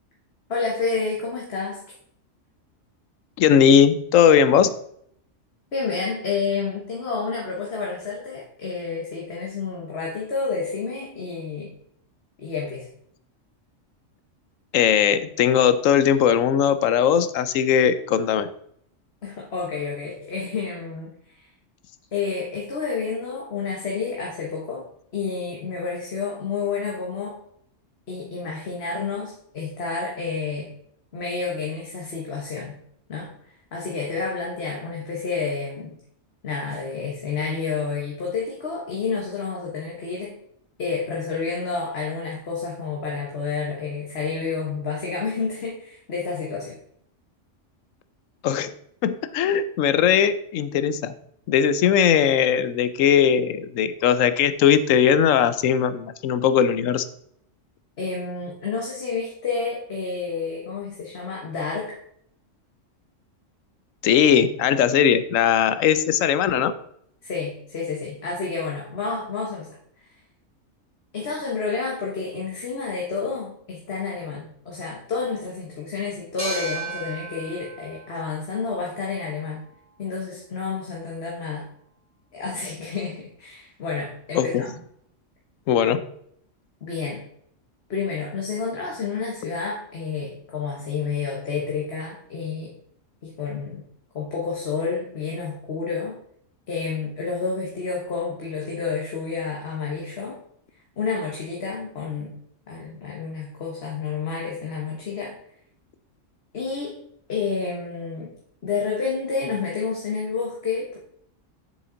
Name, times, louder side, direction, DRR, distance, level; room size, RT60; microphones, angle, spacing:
voice 1, 0.5-1.8 5.7-11.8 12.4-12.9 19.2-21.5 22.1-24.8 25.1-27.4 28.1-30.7 31.1-32.8 33.1-33.3 33.7-36.0 36.4-40.3 40.8-46.8 58.0-62.0 67.2-69.7 71.1-79.6 80.0-81.7 82.3-84.8 86.8-87.2 87.9-92.7 93.2-93.8 94.1-96.2 96.7-100.4 101.0-102.3 102.7-105.4 106.5-107.0 107.3-108.3 108.6-111.0, left 5 dB, 55° left, -2 dB, 1.5 m, -29 dB
voice 2, 3.4-4.7 14.7-18.5 48.4-48.7 49.0-51.1 51.5-57.1 64.0-66.7 84.3-84.7 85.7-86.0, left 8 dB, 85° left, 13 dB, 1.0 m, -19 dB
sound 1, 76.4-79.8, right 2 dB, 5° left, 2.6 m, -36 dB
7.2 x 7.1 x 3.9 m, 0.69 s
omnidirectional pair, 1.3 m